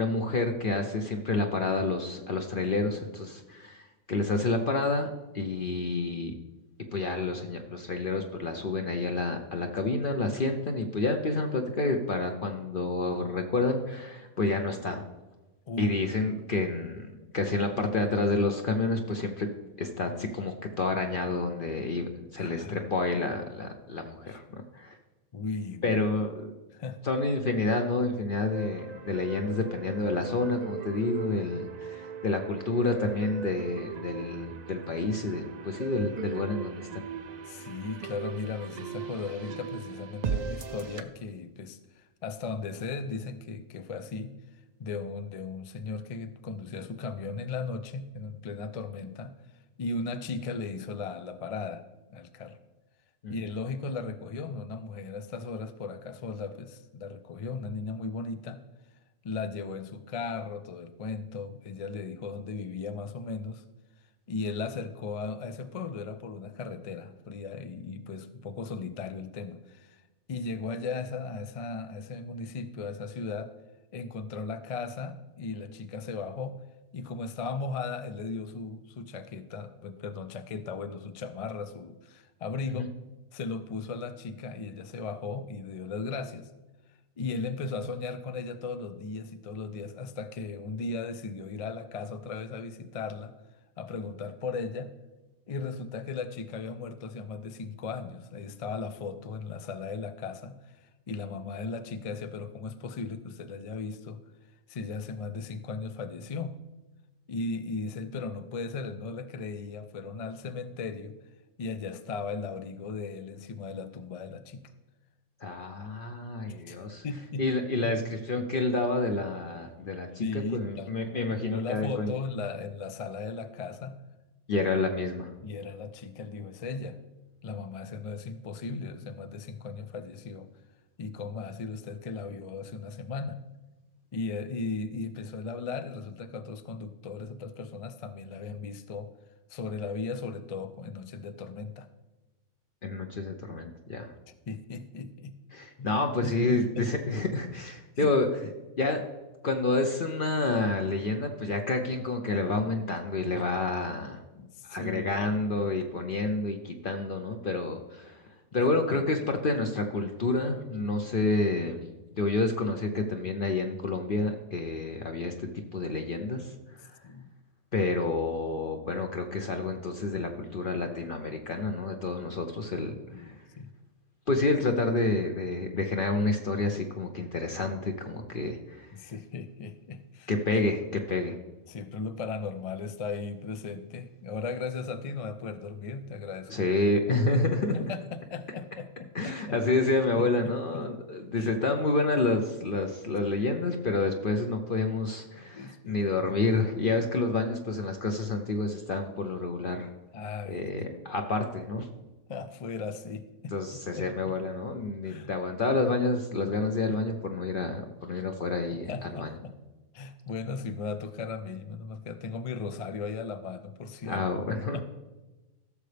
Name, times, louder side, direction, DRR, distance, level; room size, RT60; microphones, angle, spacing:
voice 1, 0.0-5.1 5.3-6.3 6.9-15.0 15.8-19.5 19.8-24.9 25.8-26.5 27.0-37.0 53.2-53.3 82.8-82.9 115.4-117.0 117.4-120.2 120.5-122.1 124.5-125.3 142.8-144.1 145.5-148.3 148.8-149.0 149.4-154.2 154.6-158.2 158.5-166.9 167.7-173.4 174.3-178.9 180.3-181.3 186.5-187.8 189.1-199.9 200.5-201.9 203.5-209.4 214.1-214.8, left 3 dB, 50° left, 4 dB, 0.7 m, -29 dB
voice 2, 22.4-22.9 24.3-24.4 25.3-26.0 26.7-27.0 37.4-44.4 44.8-49.4 49.8-51.8 52.1-52.6 53.3-58.6 59.2-63.6 64.3-70.0 70.3-73.5 73.9-76.6 76.9-82.9 83.3-86.5 87.2-93.3 93.8-94.9 95.5-104.2 104.7-106.6 107.3-111.2 111.6-114.7 116.5-117.9 120.2-124.0 125.4-127.0 127.4-130.5 131.0-133.4 134.1-139.1 139.5-141.9 144.5-145.4 145.8-146.9 148.0-148.1 148.4-148.5 154.3-155.1 155.6-155.7 158.5-159.4 167.0-167.3 173.1-173.7 178.9-180.3 181.7-186.7 187.1-187.2 187.7-189.6 190.2-190.8 191.4-191.5 195.4-196.4 200.1-201.0 202.3-204.4 205.0-205.3 208.9-209.6 209.9-214.8, left 4 dB, 65° left, 11 dB, 0.3 m, -37 dB
sound 1, 28.5-41.0, right 6 dB, 70° right, 0.4 m, -38 dB
14.5 x 6.7 x 3.3 m, 1.1 s
omnidirectional pair, 1.4 m